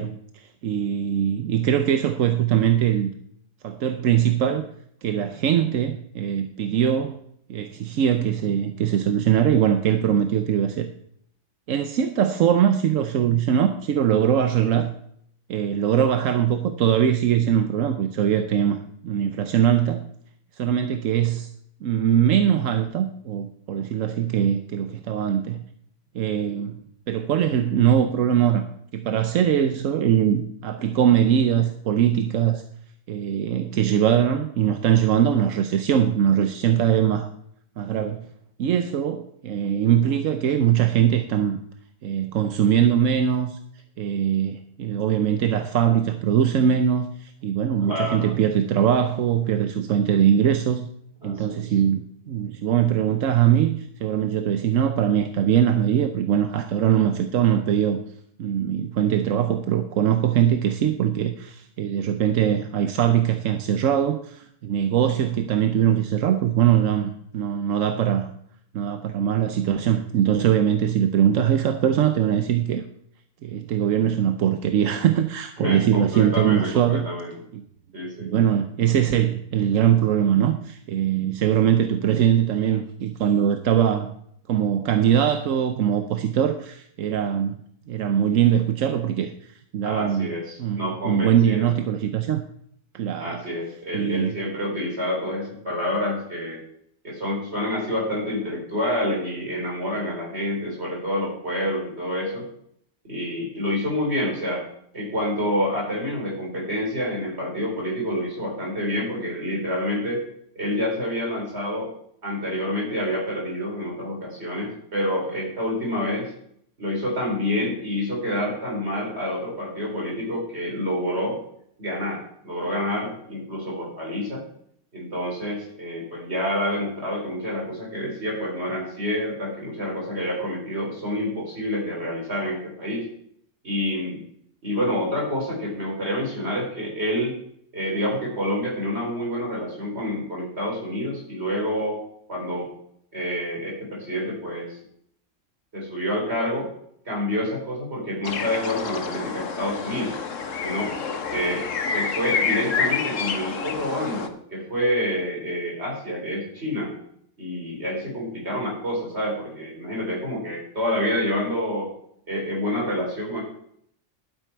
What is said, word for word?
Y, y creo que eso fue justamente el factor principal que la gente eh, pidió, exigía que se, que se solucionara y bueno, que él prometió que iba a hacer. En cierta forma sí lo solucionó, sí lo logró arreglar, eh, logró bajar un poco, todavía sigue siendo un problema porque todavía tenemos una inflación alta, solamente que es menos alta, o por decirlo así, que, que lo que estaba antes. Eh, pero ¿cuál es el nuevo problema ahora? Que para hacer eso, él aplicó medidas políticas eh, que llevaron y nos están llevando a una recesión, una recesión cada vez más, más grave. Y eso eh, implica que mucha gente está eh, consumiendo menos, eh, eh, obviamente las fábricas producen menos, y bueno, mucha gente pierde trabajo, pierde su fuente de ingresos. Entonces, si, si vos me preguntás a mí, seguramente yo te voy a decir, no, para mí está bien las medidas, porque bueno, hasta ahora no me afectó, no me pedido mi fuente de trabajo, pero conozco gente que sí, porque eh, de repente hay fábricas que han cerrado, negocios que también tuvieron que cerrar, porque bueno, no, no, no, da para, no da para más la situación. Entonces, obviamente, si le preguntas a esas personas, te van a decir que, que este gobierno es una porquería, por decirlo así en términos suaves. Bueno, ese es el, el gran problema, ¿no? Eh, seguramente tu presidente también, y cuando estaba como candidato, como opositor, era, era muy lindo escucharlo porque daba un, no un buen diagnóstico de la situación. Claro. Así es, él, él siempre utilizaba todas esas palabras que, que son, suenan así bastante intelectuales y enamoran a la gente, sobre todo a los pueblos y todo eso, y, y lo hizo muy bien, o sea, en cuanto a términos de competencia en el partido político lo hizo bastante bien porque literalmente él ya se había lanzado anteriormente y había perdido en otras ocasiones, pero esta última vez lo hizo tan bien y hizo quedar tan mal al otro partido político que logró ganar, logró ganar incluso por paliza. Entonces, eh, pues ya ha demostrado que muchas de las cosas que decía pues no eran ciertas, que muchas de las cosas que había prometido son imposibles de realizar en este país. Y Y bueno, otra cosa que me gustaría mencionar es que él, eh, digamos que Colombia tenía una muy buena relación con, con Estados Unidos y luego cuando eh, este presidente pues se subió al cargo, cambió esas cosas porque no está de acuerdo con la política de Estados Unidos, ¿no? Eh, se fue directamente con el otro bando, que fue eh, Asia, que es China, y ahí se complicaron las cosas, ¿sabes? Porque imagínate, es como que toda la vida llevando eh, en buena relación con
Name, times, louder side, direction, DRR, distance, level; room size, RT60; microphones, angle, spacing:
voice 1, 0.0-3.1 3.6-4.6 5.0-7.2 7.5-10.9 11.7-14.9 15.5-20.1 20.6-21.5 21.8-25.6 26.1-26.8 27.1-28.6 28.9-32.6 33.1-37.3 37.8-38.3 38.6-41.6 42.0-43.6 44.0-50.9 51.2-58.0 58.4-68.3 68.7-72.8 73.4-77.1 77.5-77.6 78.2-84.1 84.5-87.6 87.9-90.3 90.6-92.4 92.9-93.4 93.9-94.3, right 9 dB, 90° right, 8 dB, 1.1 m, -21 dB
voice 2, 47.8-48.3 51.2-51.6 75.6-77.3 77.9-78.3 89.8-91.7 93.2-96.6 97.0-102.4 103.0-104.6 104.9-110.2 110.5-111.9 112.2-116.3 116.8-121.4 121.8-124.4 124.9-133.0 133.6-134.2 134.6-137.3 137.7-142.0 142.3-142.7 143.1-144.8 145.7-146.7 147.0-150.2 150.6-150.9 151.3-151.6 151.9-156.9 157.4-161.9 162.3-163.4, equal, 55° right, -2 dB, 4.8 m, -28 dB
sound 1, 148.2-154.3, left 6 dB, 80° left, 1.4 m, -28 dB
11.5 x 9.2 x 4.5 m, 0.67 s
omnidirectional pair, 1.3 m